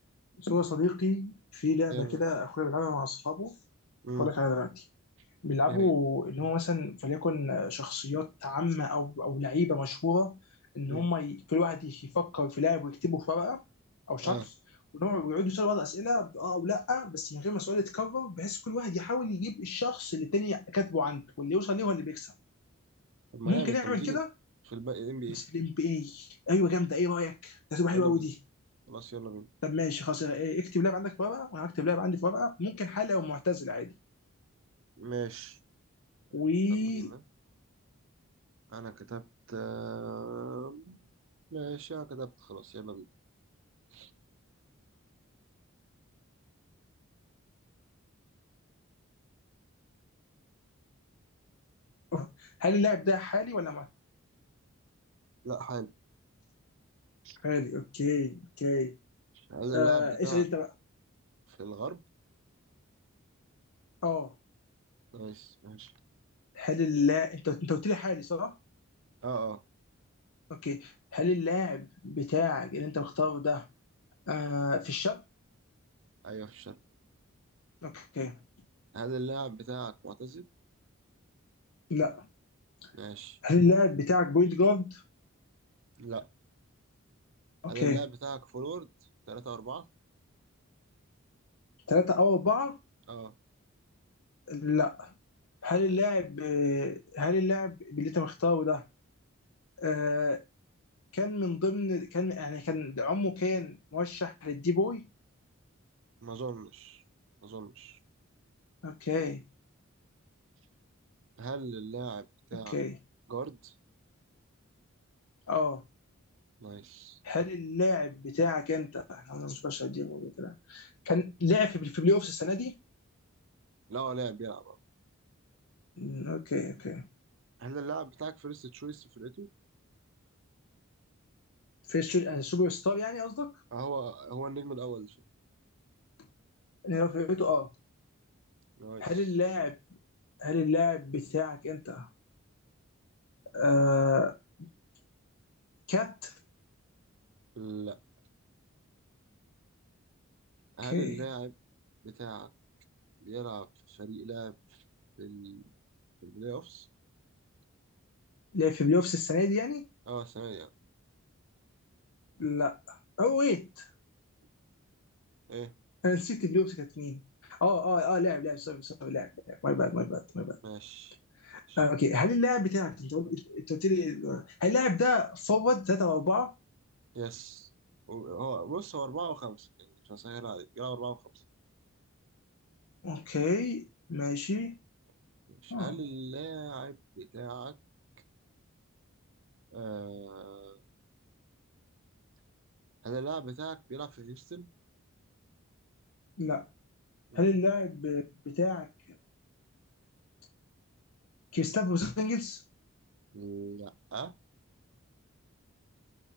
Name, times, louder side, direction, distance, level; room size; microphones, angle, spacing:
voice 1, 0.4-3.5 4.2-4.8 5.4-10.4 10.7-13.6 14.1-14.4 14.9-22.3 23.4-24.3 25.3-28.3 29.6-33.9 36.3-37.1 52.1-53.9 57.4-58.9 59.7-60.7 64.0-64.3 66.5-68.5 70.6-73.6 74.3-75.2 77.8-78.3 81.9-82.2 82.8-82.9 83.4-85.0 87.6-88.0 91.9-92.8 94.5-95.1 95.6-98.8 99.8-100.4 101.1-105.1 108.8-109.4 112.7-113.0 115.5-115.8 117.2-122.7 126.0-127.1 131.9-133.5 136.8-137.7 139.0-139.8 140.4-142.1 143.5-144.4 145.9-146.3 150.8-151.2 158.5-159.9 162.4-163.9 166.0-167.2 167.6-170.6 171.4-176.5 183.0-183.8 184.1-184.7 185.7-186.0 196.4-196.7 197.3-198.9 201.5-202.6, left 3 dB, 85° left, 0.7 m, -29 dB
voice 2, 1.9-2.2 4.0-4.3 5.7-5.9 10.9-11.1 14.2-14.5 23.3-24.2 24.7-25.4 27.9-28.3 28.9-29.5 35.0-35.6 36.3-36.4 36.7-37.2 38.7-41.1 41.5-43.0 43.9-44.1 55.4-55.9 57.2-57.4 59.5-60.4 61.5-62.0 65.1-65.9 69.2-69.6 76.2-76.8 78.9-80.4 82.9-83.4 86.0-86.3 87.7-88.9 89.3-89.8 93.1-93.3 95.9-96.0 106.2-107.0 107.4-108.0 111.4-112.8 113.3-113.7 116.6-117.2 123.9-124.8 127.6-129.5 133.7-135.2 138.8-139.3 147.6-148.0 150.8-151.5 152.0-152.5 153.2-154.5 155.2-155.7 156.2-156.9 160.1-160.7 165.5-165.7 170.6-171.2 171.7-171.8 177.1-177.7 178.1-181.2 185.5-187.7 189.7-190.8 193.0-194.7 197.3-197.5 203.3-204.3, right 4 dB, 65° right, 0.6 m, -39 dB
6.0 x 4.1 x 4.1 m
head